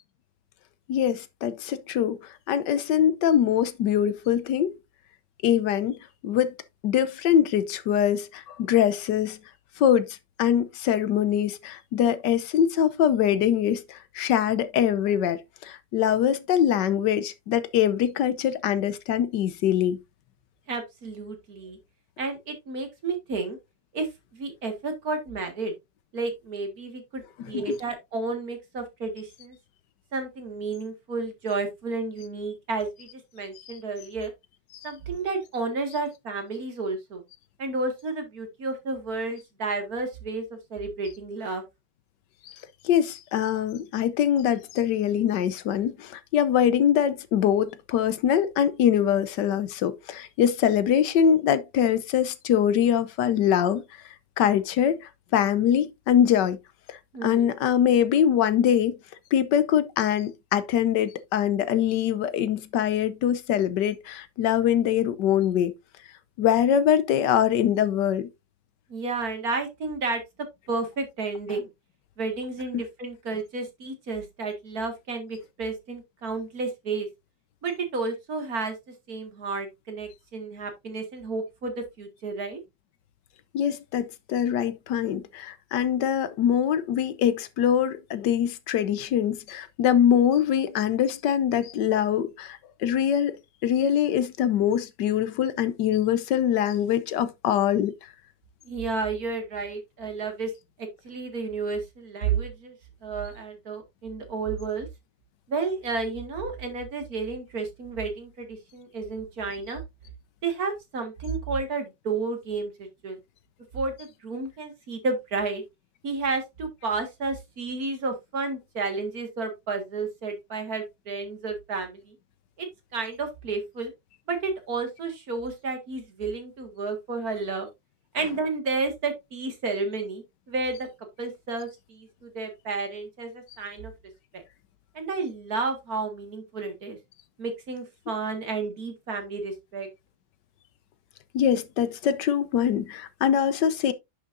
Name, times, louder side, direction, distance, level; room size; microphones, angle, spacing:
voice 1, 0.9-2.2 2.5-4.8 5.4-6.0 6.2-6.5 6.8-9.4 9.8-20.0 27.5-27.6 42.5-42.6 42.8-53.8 54.4-56.6 56.9-59.0 59.3-65.7 66.4-68.3 72.7-72.8 83.5-93.4 93.6-98.0 141.3-143.9, left 9 dB, 75° left, 1.3 m, -23 dB
voice 2, 20.7-21.8 22.2-23.6 23.9-25.7 26.1-29.6 30.1-34.3 34.8-37.2 37.6-41.6 57.1-57.5 68.9-70.2 70.7-71.7 72.2-77.1 77.6-78.8 79.1-82.6 98.7-100.5 100.8-102.8 103.0-104.9 105.5-109.8 110.4-113.2 113.7-115.6 116.0-122.2 122.6-122.7 122.9-123.9 124.3-127.7 128.1-130.9 131.2-133.9 134.3-134.4 134.9-137.0 137.4-139.9, right 3 dB, 55° right, 2.3 m, -31 dB
10.0 x 6.3 x 2.6 m
omnidirectional pair, 1.9 m